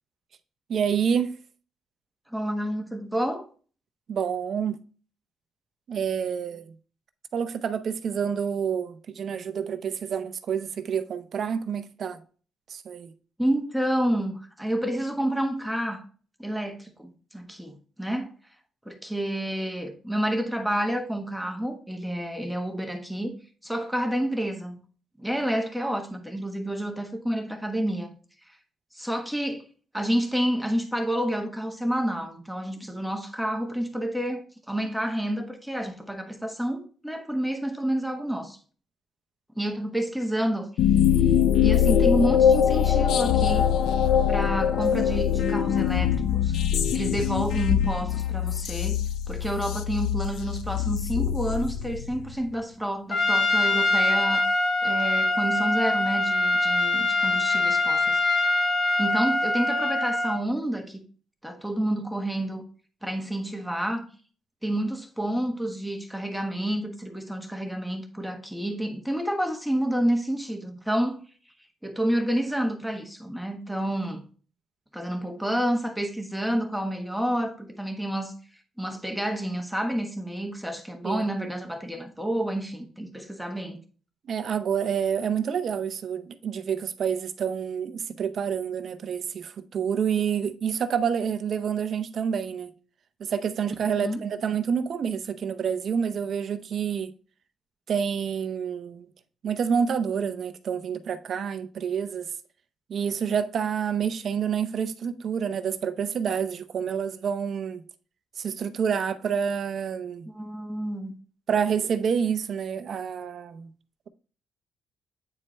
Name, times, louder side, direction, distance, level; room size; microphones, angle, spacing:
voice 1, 0.7-1.4 4.1-4.8 5.9-6.7 7.3-12.2 12.7-13.1 81.0-81.5 84.3-92.7 93.2-97.1 97.9-99.1 99.4-102.3 102.9-107.8 108.4-110.3 111.5-113.7, right 7 dB, 55° right, 0.7 m, -28 dB
voice 2, 2.3-3.5 13.4-16.0 16.4-18.3 18.8-23.3 23.6-24.8 25.2-28.1 28.9-29.6 29.9-38.6 39.5-43.7 44.3-46.6 46.9-49.0 49.3-54.4 54.8-58.6 59.0-61.0 61.4-62.6 63.0-64.1 64.6-71.2 71.8-74.2 74.9-78.4 78.8-83.8 94.0-94.2 110.3-111.1, right 1 dB, ahead, 1.3 m, -29 dB
sound 1, 40.8-52.3, left 9 dB, 75° left, 0.5 m, -23 dB
Trumpet, 53.1-60.4, left 2 dB, 50° left, 1.3 m, -23 dB
8.9 x 4.5 x 3.2 m
cardioid pair, 90°, 0 cm